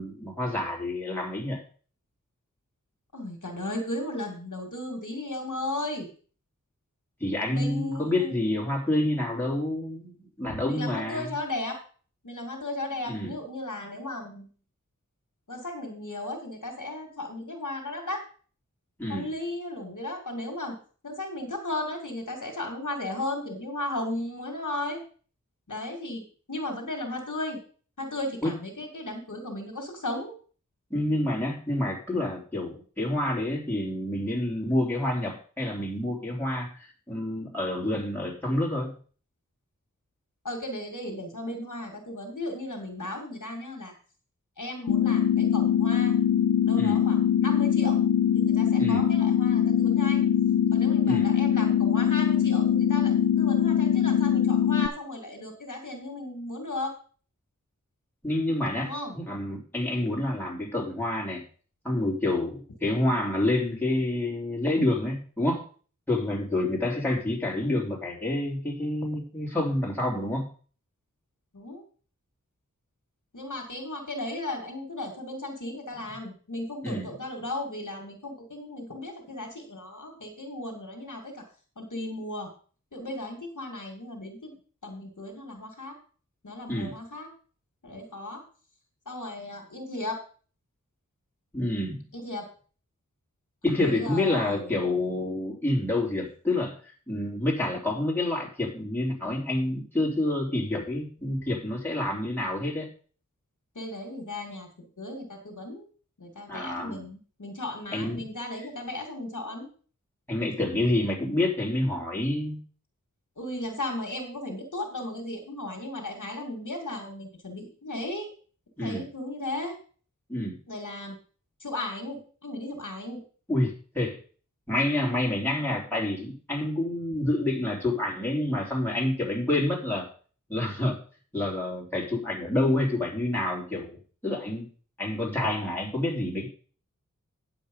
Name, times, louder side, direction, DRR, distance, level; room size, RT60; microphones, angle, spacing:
voice 1, 0.0-1.6 7.2-10.1 10.4-11.3 13.1-13.3 19.0-19.3 28.4-28.5 30.9-38.9 46.8-47.0 48.8-49.0 51.0-51.3 58.2-61.4 61.8-65.6 66.1-70.5 76.8-77.1 86.7-86.9 91.5-92.1 93.6-102.9 106.5-107.0 107.9-108.3 110.3-112.6 118.8-119.0 120.3-120.6 123.5-124.2 124.7-130.1 130.5-131.0 131.3-134.0 134.2-134.7 135.0-136.5, left 1 dB, 5° left, -4 dB, 3.6 m, -28 dB
voice 2, 3.1-6.1 7.5-8.3 10.4-11.8 12.2-14.5 15.5-18.2 19.1-20.7 21.0-25.0 25.7-27.6 28.0-30.3 40.4-43.9 44.6-46.1 46.6-48.0 48.3-50.3 50.7-56.9 58.8-59.2 71.5-71.8 73.3-81.4 81.8-82.5 82.9-84.5 84.8-85.9 86.4-87.3 87.8-88.4 89.1-90.2 92.1-92.5 93.8-94.8 103.8-104.7 105.0-105.9 106.2-109.7 113.4-118.3 118.8-119.8 120.7-121.2 121.6-123.2, left 1 dB, 65° left, 1 dB, 2.2 m, -35 dB
sound 1, 44.9-54.9, left 9 dB, 90° left, 0.6 m, -22 dB
9.2 x 7.7 x 5.3 m, 0.42 s
wide cardioid pair, 50°, 32 cm